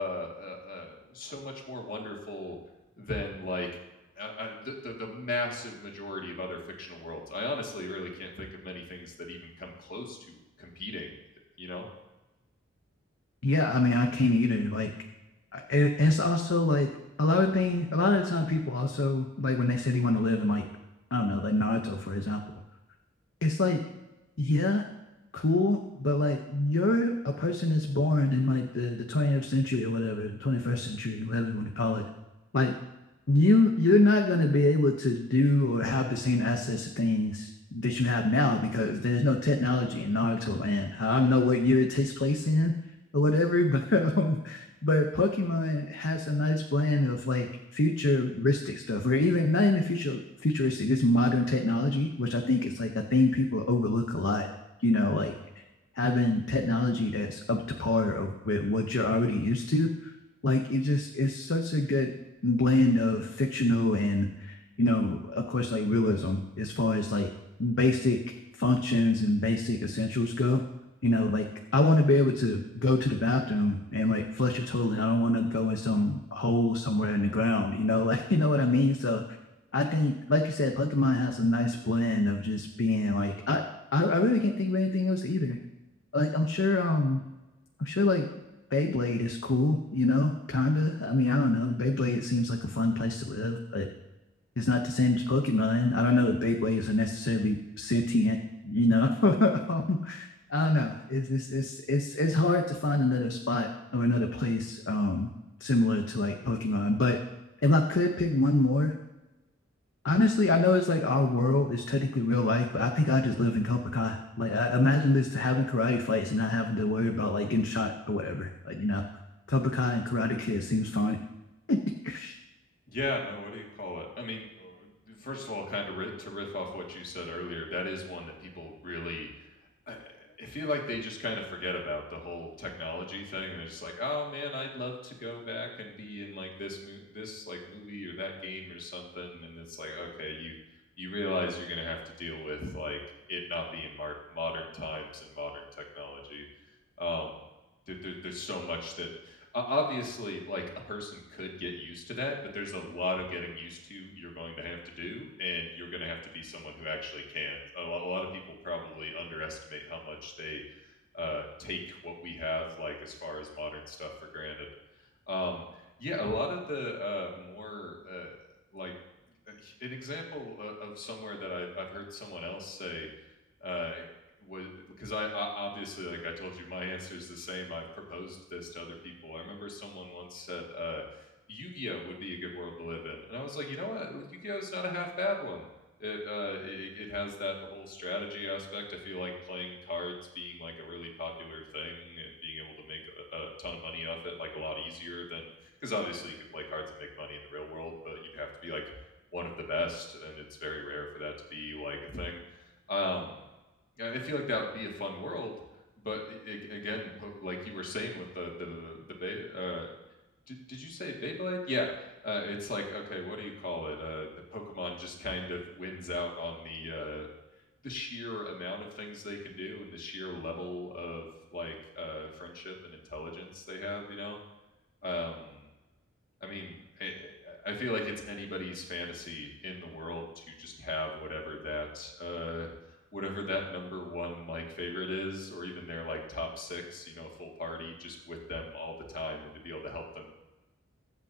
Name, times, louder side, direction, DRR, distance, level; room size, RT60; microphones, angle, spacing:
voice 1, 0.0-2.6 3.0-3.7 4.2-11.1 11.6-11.9 122.9-129.5 129.9-140.6 141.0-143.0 143.3-146.5 147.0-147.4 147.9-160.9 161.1-164.7 165.3-168.4 168.7-168.9 169.5-173.1 173.6-174.1 174.4-185.7 186.0-195.5 195.8-198.8 199.3-203.4 204.0-205.5 206.0-209.9 210.5-217.3 217.8-224.4 225.0-225.7 226.4-232.7 233.1-240.3, left 2 dB, 45° left, 1 dB, 2.1 m, -37 dB
voice 2, 13.4-14.9 15.5-16.9 17.2-20.6 21.1-22.4 23.4-23.8 24.4-24.8 25.3-32.0 32.5-32.7 33.3-42.7 43.1-54.5 54.8-55.3 55.9-60.1 60.4-62.1 62.4-67.3 67.6-68.2 68.6-70.6 71.0-71.5 71.7-79.2 79.7-83.6 83.9-85.6 86.1-87.2 87.8-88.3 88.7-93.9 94.6-105.3 105.6-107.2 107.6-108.9 110.0-119.0 119.5-121.2 121.7-122.3, left 2 dB, 70° left, 3 dB, 0.9 m, -26 dB
22.0 x 8.2 x 2.8 m, 1.0 s
head